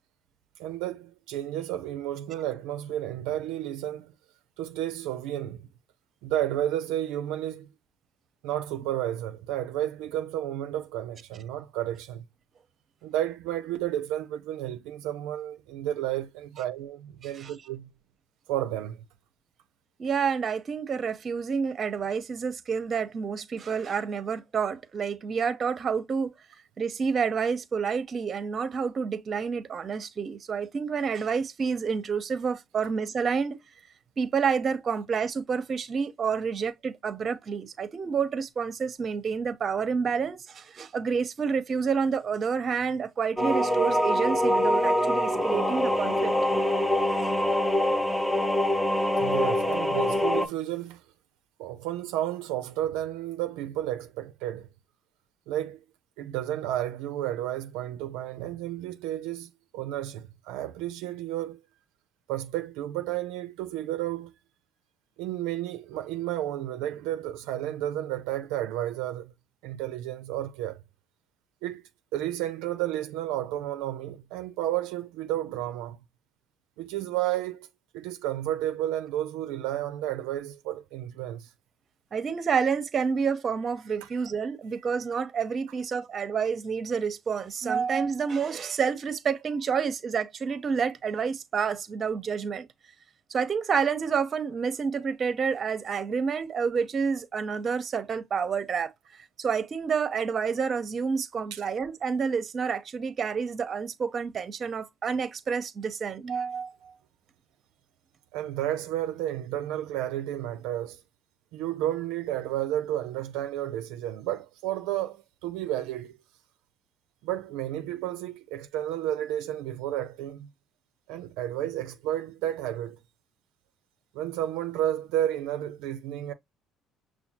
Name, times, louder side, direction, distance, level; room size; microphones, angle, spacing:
voice 1, 0.6-4.1 4.6-5.6 6.2-7.7 8.4-12.2 13.0-17.9 18.5-19.0 49.2-51.0 51.6-54.7 55.5-55.8 56.2-61.6 62.3-64.3 65.2-69.3 69.6-70.8 71.6-71.8 72.1-76.0 76.8-77.7 77.9-81.5 101.5-101.6 108.3-111.0 111.5-116.2 117.2-120.5 121.1-123.0 124.1-126.3, right 13 dB, 85° right, 0.4 m, -32 dB
voice 2, 20.0-26.3 26.8-33.6 34.2-46.3 47.1-47.4 82.1-92.7 93.3-98.9 99.4-106.9, right 6 dB, 40° right, 0.7 m, -29 dB
sound 1, 43.4-50.5, left 1 dB, 5° left, 0.6 m, -24 dB
5.7 x 2.2 x 2.8 m
supercardioid pair, 90°, 0 cm